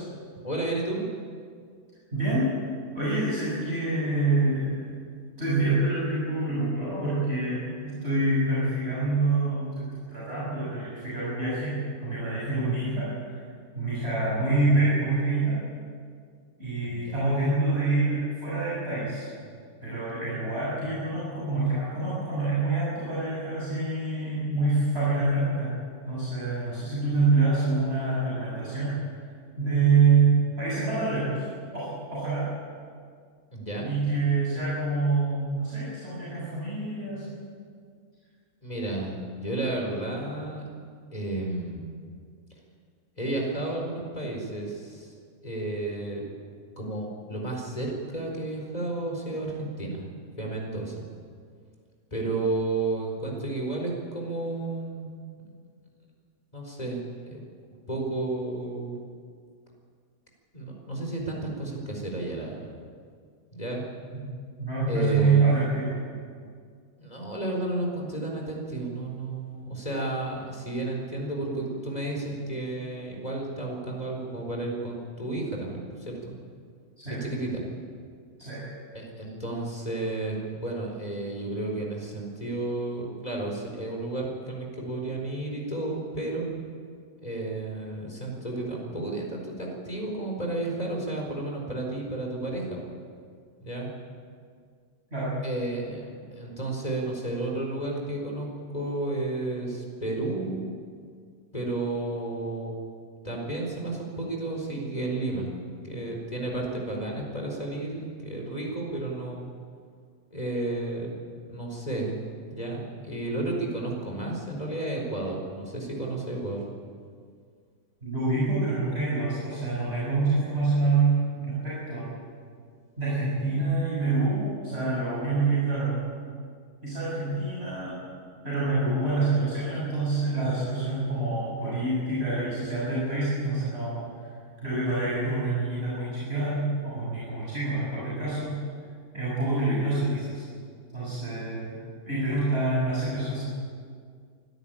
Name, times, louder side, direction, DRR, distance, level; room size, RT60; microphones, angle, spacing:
voice 1, 0.4-1.1 16.8-17.2 33.5-33.9 38.6-40.7 41.1-41.8 42.5-42.6 43.2-45.1 45.4-46.3 46.8-50.1 50.4-51.0 52.1-55.1 55.4-55.5 56.5-57.4 57.9-59.1 60.5-62.7 63.5-63.8 64.9-65.7 67.0-76.3 77.1-77.6 78.9-86.5 87.2-92.8 93.6-93.9 95.4-100.7 101.5-102.8 103.2-105.5 105.8-109.5 110.3-111.2 111.5-112.2 112.5-116.6 123.4-123.6, right 2 dB, 25° left, 0 dB, 4.6 m, -32 dB
voice 2, 2.1-2.5 2.9-4.8 5.4-11.7 12.0-13.4 13.7-15.6 16.6-19.3 19.8-25.7 26.1-28.9 29.6-31.5 31.7-32.4 33.8-37.4 64.6-66.0 77.0-77.2 78.4-78.6 95.1-95.3 118.0-122.1 123.0-126.3 126.8-127.9 128.4-134.1 134.6-138.5 139.1-140.4 140.9-141.7 142.0-143.4, right 3 dB, 40° right, -10 dB, 7.6 m, -26 dB
25.5 x 13.0 x 9.1 m, 2.1 s
omnidirectional pair, 1.7 m